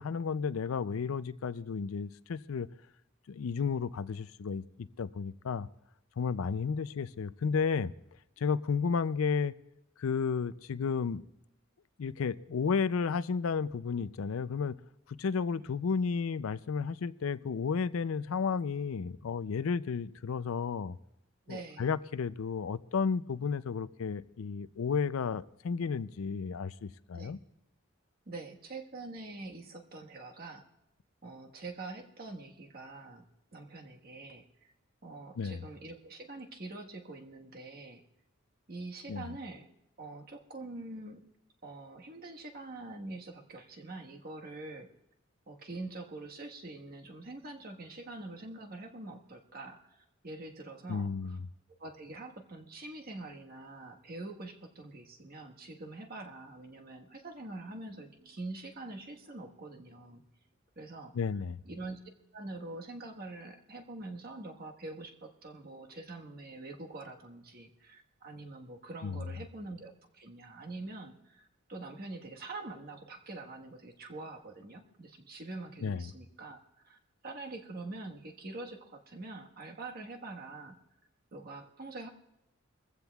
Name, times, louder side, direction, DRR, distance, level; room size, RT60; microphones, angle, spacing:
voice 1, 0.0-2.7 3.3-5.7 6.2-7.9 8.4-9.5 10.0-11.2 12.0-14.8 15.2-21.0 21.5-27.4 35.4-35.6 39.1-39.3 50.9-51.4 61.1-61.6 69.0-69.2 75.8-76.1, left 5 dB, 90° left, 16 dB, 0.4 m, -32 dB
voice 2, 21.5-21.9 27.1-27.4 28.2-30.6 31.2-33.3 33.5-34.7 35.0-38.0 38.7-39.7 40.0-41.2 41.6-44.9 45.5-51.4 51.8-60.2 60.7-61.1 61.6-62.0 62.3-76.6 76.8-77.0 77.2-80.8 81.3-82.1, right 2 dB, 50° right, 2 dB, 1.4 m, -45 dB
22.5 x 15.0 x 2.3 m, 0.85 s
head